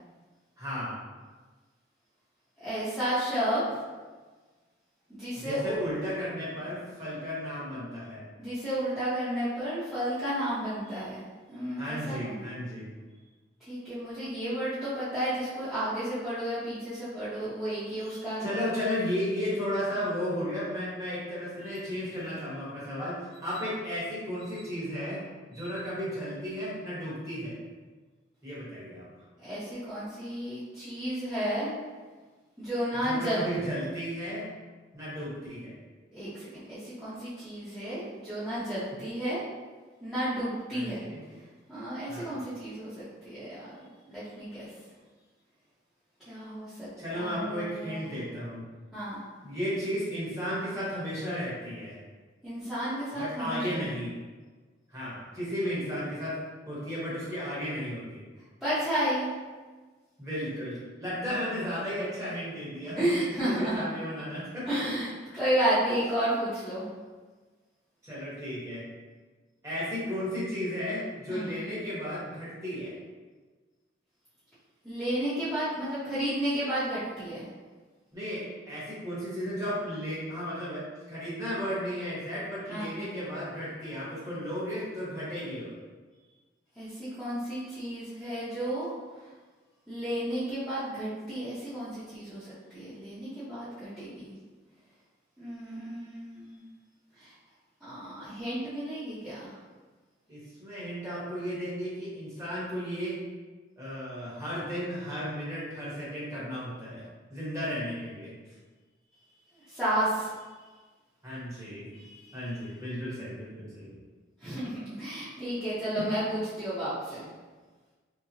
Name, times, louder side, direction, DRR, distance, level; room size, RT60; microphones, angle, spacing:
voice 1, 0.6-0.9 5.3-8.2 11.8-12.9 18.4-25.2 25.5-27.5 28.4-29.0 33.0-34.4 34.9-35.7 40.7-41.2 42.1-42.4 47.0-48.6 49.4-51.9 53.1-54.1 54.9-56.4 56.6-58.2 60.2-65.1 68.0-68.8 69.6-72.9 78.1-80.8 81.1-85.7 100.3-103.2 103.8-107.0 107.3-108.3 111.2-111.9 112.3-113.9 115.9-116.1, equal, 15° right, -9 dB, 1.2 m, -34 dB
voice 2, 2.6-3.6 5.1-5.8 8.4-11.2 11.5-12.4 13.7-18.5 29.4-31.7 32.6-33.5 36.1-39.4 40.0-41.0 41.7-43.6 44.1-44.7 46.3-46.9 47.1-48.1 48.9-49.2 52.4-53.8 58.6-59.3 62.9-63.8 64.7-66.8 71.3-71.5 74.8-77.5 82.7-82.9 86.8-88.9 89.9-92.5 92.7-94.3 95.4-96.6 97.2-97.3 97.8-99.5 109.7-110.3 112.1-112.3 114.4-117.2, right 1 dB, ahead, -16 dB, 0.8 m, -32 dB
3.3 x 2.9 x 2.8 m, 1.3 s
head